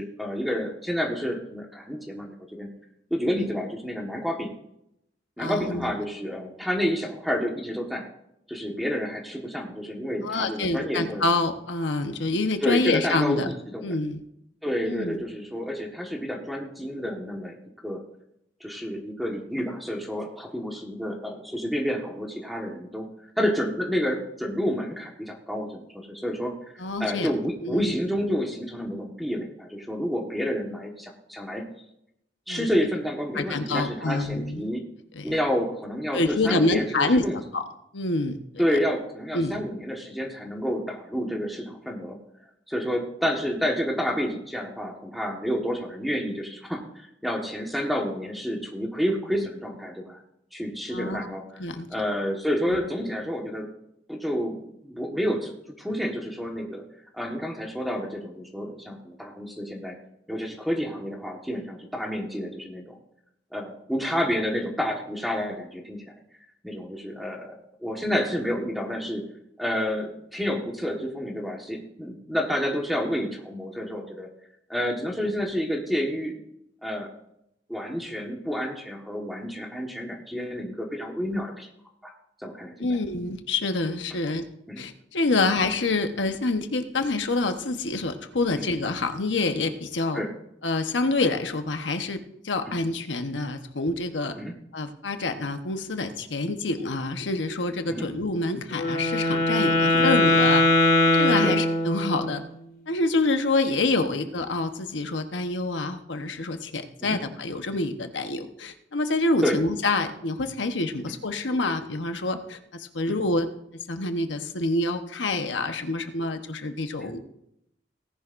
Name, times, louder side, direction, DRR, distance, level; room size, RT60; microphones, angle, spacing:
voice 1, 0.0-2.7 3.1-4.5 5.4-8.1 8.5-11.2 12.6-13.9 14.6-17.6 17.8-18.0 18.6-23.0 23.4-26.5 27.0-31.6 32.5-34.8 35.2-37.4 38.6-42.2 42.7-50.2 50.5-53.7 54.1-56.8 57.1-59.9 60.3-63.0 63.5-66.0 66.6-67.5 67.8-69.2 69.6-74.3 74.7-76.4 76.8-77.1 77.7-81.7 82.0-82.1 82.4-83.2 84.2-84.3 84.7-84.8 88.5-88.6 90.1-90.3 92.7-92.8 94.3-94.5 97.9-98.1 99.9-100.1 101.4-101.6 104.1-104.2 107.0-107.2 109.4-109.6 113.1-113.2 117.0-117.1, equal, ahead, 0 dB, 1.4 m, -29 dB
voice 2, 5.4-5.9 10.2-13.5 13.8-14.2 14.8-15.2 26.8-27.3 27.6-28.0 32.5-32.7 33.3-34.7 35.1-35.4 36.1-37.2 37.5-37.6 37.9-38.4 39.3-39.6 50.9-51.3 51.6-51.9 52.7-52.8 82.8-84.4 84.8-90.2 90.6-92.2 92.4-94.3 94.7-100.6 101.1-102.4 102.9-113.5 113.9-117.3, left 2 dB, 90° left, 7 dB, 1.1 m, -27 dB
Wind instrument woodwind instrument, 98.7-102.3, left 2 dB, 55° left, 2.0 m, -21 dB
17.5 x 11.0 x 2.6 m, 0.77 s
head